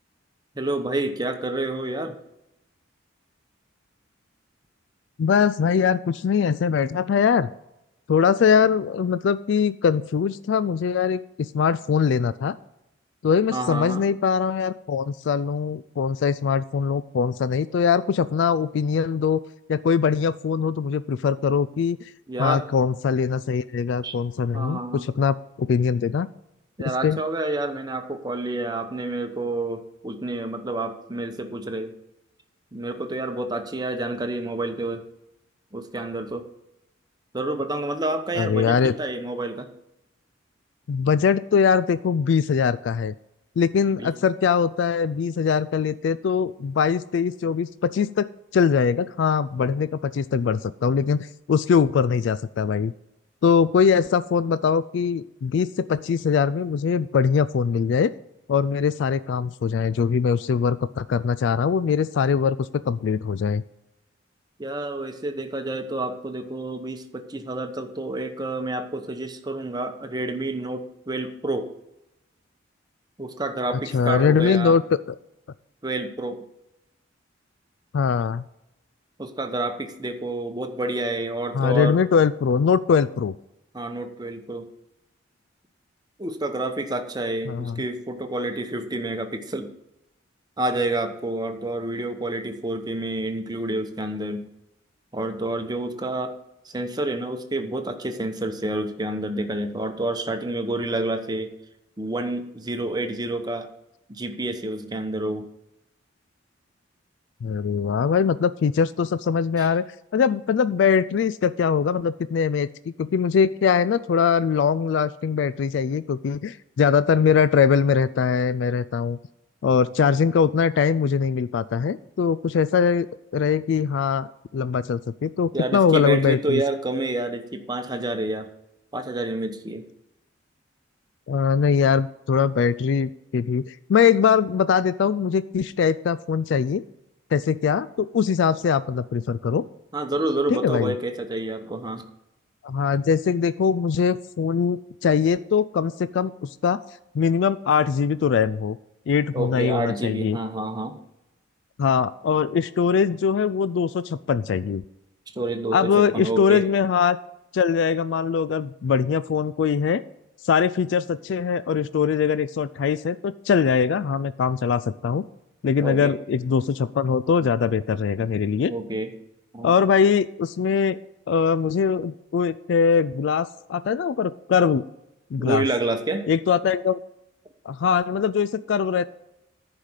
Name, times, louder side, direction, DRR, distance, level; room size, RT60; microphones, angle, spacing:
voice 1, 0.6-2.2 13.5-14.0 22.3-22.6 24.0-24.1 24.5-25.0 26.8-31.9 32.7-35.0 35.7-36.4 37.3-39.7 44.0-44.1 64.6-71.7 73.2-74.8 75.8-76.4 79.2-82.0 83.7-84.7 86.2-89.7 90.6-94.4 95.1-96.3 96.6-101.5 102.0-103.7 104.1-105.5 109.6-109.7 125.5-128.5 128.9-129.8 139.9-142.0 149.3-151.0 155.4-156.7 165.8-166.1 168.7-169.1 169.5-169.7 175.4-176.3, right 2 dB, 20° right, 6 dB, 0.9 m, -28 dB
voice 2, 5.2-7.5 8.1-12.6 13.2-19.4 19.7-22.0 22.4-26.3 27.0-27.2 38.3-38.9 40.9-43.1 43.6-52.9 53.4-58.1 58.5-63.6 73.9-74.8 77.9-78.4 81.5-83.4 87.5-87.8 107.4-109.9 110.1-119.2 119.6-123.1 123.3-126.6 131.3-136.8 137.3-139.7 140.5-140.9 142.6-146.8 147.1-148.8 149.1-150.4 151.8-154.8 155.7-157.2 157.5-160.0 160.4-165.2 165.6-168.7 169.6-171.0 171.3-174.9 175.3-175.6 176.3-177.0 177.7-179.1, left 6 dB, 60° left, 16 dB, 0.3 m, -22 dB
10.5 x 4.9 x 7.4 m, 0.88 s
head